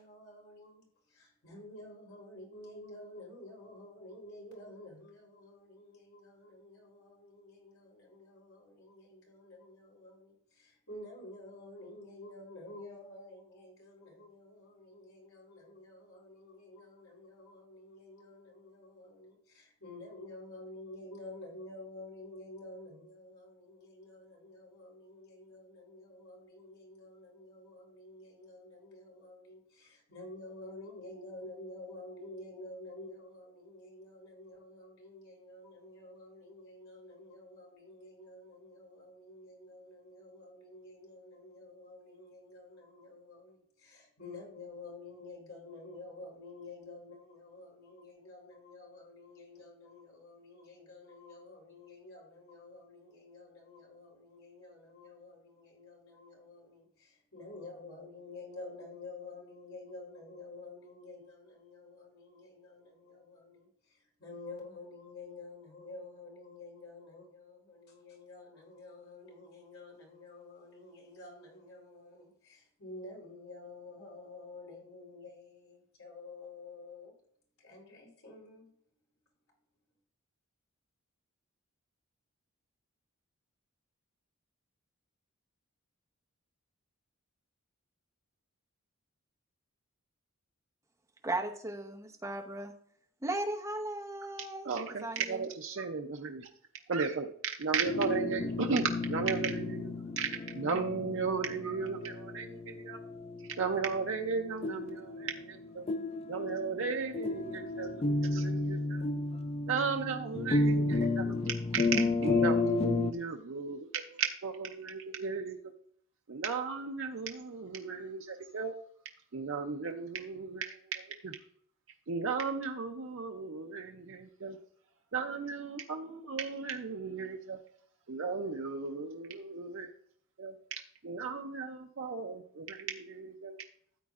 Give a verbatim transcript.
Nam yo ho ring ring go, nam yo ho ring ring go, nam yo ho ring ring go, nam yo ho ring ring go, nam yo ho ring ring go, nam yo ho ring nam yo ho ring ring go, nam yo ho ring ring go, nam yo ho ring ring go, nam yo ho ring ring go, nam yo ho ring ring go, nam yo ho ring nam yo ho ring ring go, nam yo ho ring ring go, nam yo ho ring ring go, nam yo ho ring ring go, nam yo ho ring ring go, nam yo ho ring ring go, nam yo ho ring nam yo ho ring ring go, nam yo ho ring ring go, nam yo ho ring ring go, nam yo ho ring ring go, nam yo ho ring ring go, nam yo ho ring ring go, nam yo ho ring ring go, nam yo ho ring ring go, nam yo ho ring ring go, nam yo ho ring nam yo ho ring ring go, nam yo ho ring ring go, nam yo ho ring ring go, nam yo ho ring ring go, nam yo ho ring ring go, nam yo ho ring ring go, nam yo ho ring ring go, nam yo ho ring ring go, nam yo ho ring ring go, nam yo ho ring nam yo ho ring ring go, nam yo ho ring ring go, nam yo ho ring ring go, nam yo ho ring ring go, nam yo ho ring nam yo ho ring ring go, nam yo ho ring ring go, nam yo ho ring ring go, nam yo ho ring ring go, nam yo ho ring ring go, nam yo ho ring nam yo ho ring ring go. Grand Rising. Gratitude, Miss Barbara. Lady Holly, Oh, it's okay. on I you. was singing. Come here, come here. Nam yo ho renge yo. Nam yo ho renge yo. Nam yo ho renge yo. Nam yo ho renge yo. Nam yo ho renge yo. Nam yo ho renge yo. Nam yo ho renge yo. Nam yo ho renge yo. Nam yo ho renge yo. Nam yo ho renge yo. Nam yo ho renge yo. Nam yo renge kyo, nam yo renge kyo, nam yo renge kyo, nam yo renge kyo,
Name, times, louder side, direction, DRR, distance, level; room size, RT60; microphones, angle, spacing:
voice 1, 0.0-77.1 77.6-78.7, left 2 dB, 65° left, -1 dB, 3.4 m, -50 dB
voice 2, 91.2-92.7 93.2-95.4, right 1 dB, 15° right, 1 dB, 0.8 m, -37 dB
voice 3, 94.6-96.5 96.9-103.0 103.4-105.8 106.3-109.1 109.7-111.4 111.7-115.7 116.3-118.7 119.3-121.4 122.1-124.6 125.1-127.6 128.1-129.9 130.4-130.6 131.0-133.6, right 5 dB, 60° right, 3 dB, 0.6 m, -35 dB
sound 1, 97.8-113.1, left 2 dB, 25° left, 0.3 m, -32 dB
13.0 x 8.4 x 2.4 m, 0.63 s
head